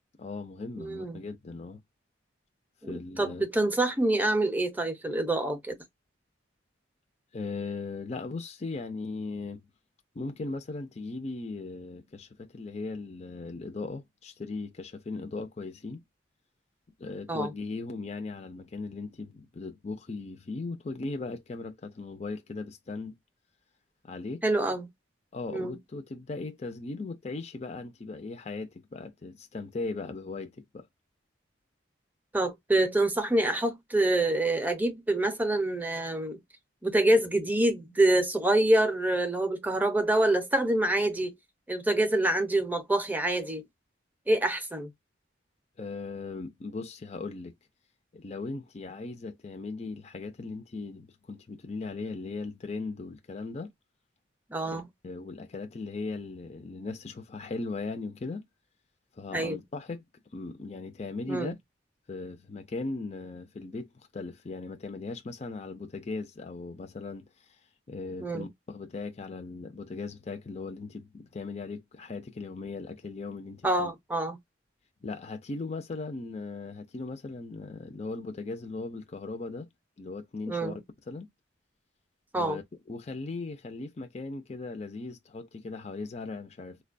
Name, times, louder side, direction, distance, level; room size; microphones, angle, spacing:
voice 1, 0.2-1.8 2.9-3.4 7.3-9.6 10.2-16.0 17.0-23.1 24.0-24.4 25.3-30.9 45.8-47.5 48.1-53.7 54.6-58.4 59.1-60.0 60.3-61.5 62.1-67.6 67.9-73.9 75.0-79.7 80.0-80.8 81.1-81.3 82.3-86.8, left 3 dB, 35° left, 0.5 m, -38 dB
voice 2, 0.8-1.2 2.8-5.8 17.3-17.5 24.4-24.9 25.5-25.8 32.3-36.4 36.8-41.3 41.7-43.6 44.3-44.9 54.5-54.8 59.3-59.6 61.3-61.5 68.2-68.5 73.6-74.4 80.5-80.8 82.3-82.6, right 1 dB, 10° right, 0.6 m, -26 dB
4.3 x 2.2 x 2.5 m
head